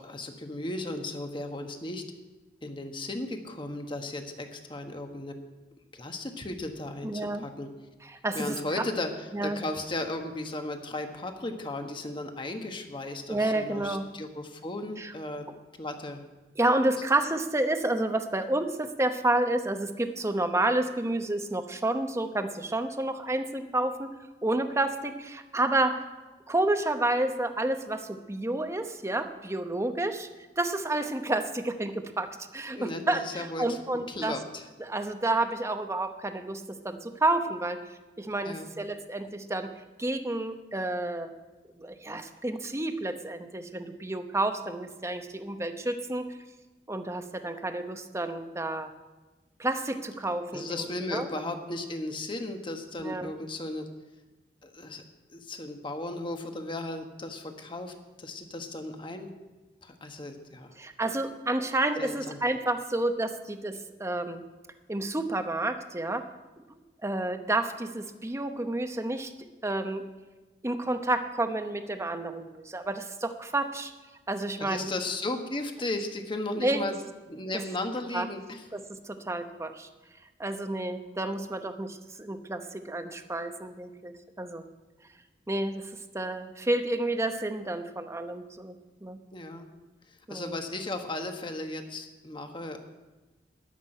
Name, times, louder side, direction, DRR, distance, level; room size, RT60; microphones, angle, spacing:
voice 1, 0.0-2.0 2.6-5.4 5.9-7.7 8.3-15.5 15.8-16.2 32.8-33.8 34.1-34.7 38.4-38.7 50.5-53.9 54.6-55.0 55.3-59.3 59.8-60.7 62.0-62.4 74.6-76.9 77.3-78.6 89.3-89.7 90.3-92.8, left 2 dB, 30° left, 5 dB, 1.2 m, -35 dB
voice 2, 7.0-7.4 8.0-8.8 9.3-9.6 13.3-14.0 15.0-15.1 16.6-24.1 24.4-26.0 26.5-30.3 30.6-32.3 32.5-34.4 34.8-37.8 38.2-39.7 40.0-41.3 41.8-46.3 46.9-48.9 49.6-51.3 53.0-53.3 60.8-64.4 64.9-66.2 66.7-69.3 69.6-70.0 70.6-73.9 74.3-74.9 76.5-76.8 77.5-77.6 78.1-78.3 78.7-79.9 80.4-84.6 85.5-88.7 89.0-89.2 90.3-90.6, right 2 dB, 15° right, 7 dB, 0.8 m, -30 dB
14.0 x 6.1 x 10.0 m, 1.2 s
head